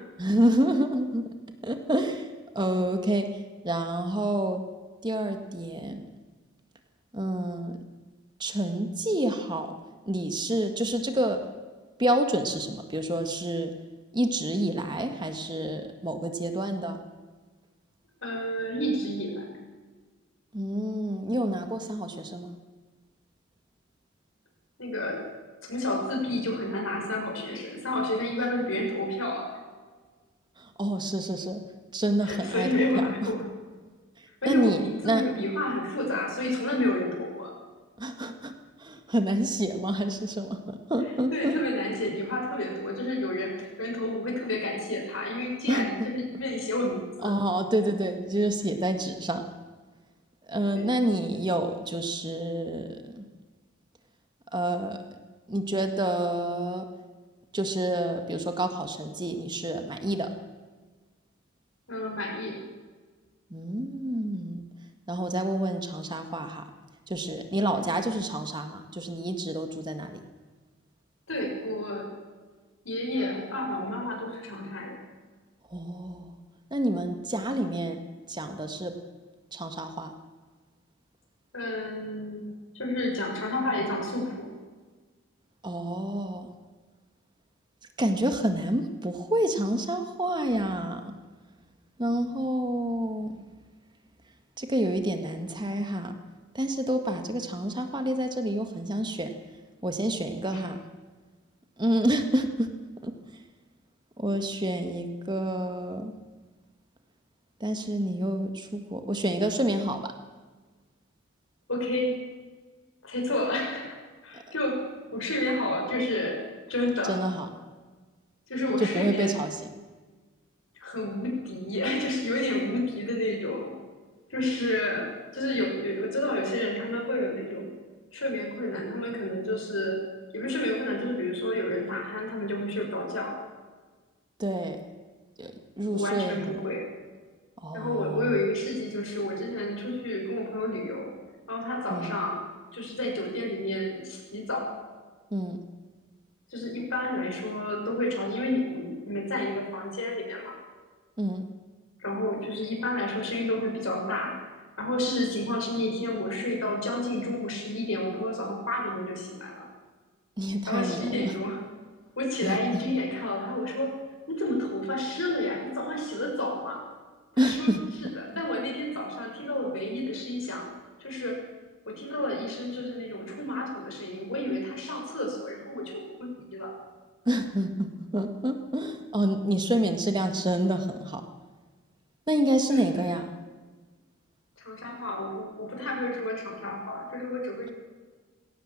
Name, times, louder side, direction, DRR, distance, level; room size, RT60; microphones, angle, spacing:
voice 1, 0.2-1.3 1.6-2.3 2.5-3.3 3.6-4.6 5.0-6.0 7.1-7.8 8.4-9.7 10.1-11.4 12.0-13.7 14.1-17.0 20.5-22.5 30.8-31.6 31.9-33.0 34.4-35.2 38.0-38.5 38.8-41.6 45.7-46.1 47.2-49.4 50.5-53.2 54.5-55.0 55.5-56.8 57.5-60.3 63.5-64.6 65.1-66.6 67.1-70.2 75.7-76.3 76.7-78.0 78.3-78.9 79.5-80.1 85.6-86.5 88.0-91.1 92.0-93.3 94.6-96.1 96.5-99.3 99.8-100.8 101.8-102.7 103.0-103.1 104.2-106.1 107.6-110.1 114.3-114.4 117.1-117.5 118.8-119.6 134.4-134.8 135.4-135.5 135.8-136.5 137.6-138.3 141.9-142.1 145.3-145.6 151.2-151.4 160.4-161.3 162.4-162.6 167.4-167.8 177.3-181.2 182.3-183.2, right 1 dB, 20° right, 7 dB, 1.6 m, -28 dB
voice 2, 18.2-19.5 24.8-25.2 25.7-29.6 32.2-33.5 34.4-37.5 41.3-47.3 50.7-50.9 61.9-62.6 67.7-67.9 71.3-72.1 72.8-74.9 81.5-82.5 82.7-84.5 111.7-112.1 113.0-114.0 114.2-114.8 115.1-116.4 116.7-117.2 118.5-119.4 120.8-123.7 124.3-127.7 128.1-130.0 130.3-133.4 135.9-136.9 137.7-141.1 141.5-142.5 142.7-144.7 146.5-150.6 152.0-154.4 154.8-159.7 160.7-161.6 162.2-163.9 164.3-166.9 167.4-167.7 168.0-170.7 171.0-171.4 171.9-176.7 182.7-183.1 184.6-187.7, left 1 dB, 80° left, 2 dB, 6.5 m, -30 dB
20.5 x 17.0 x 7.4 m, 1.3 s
head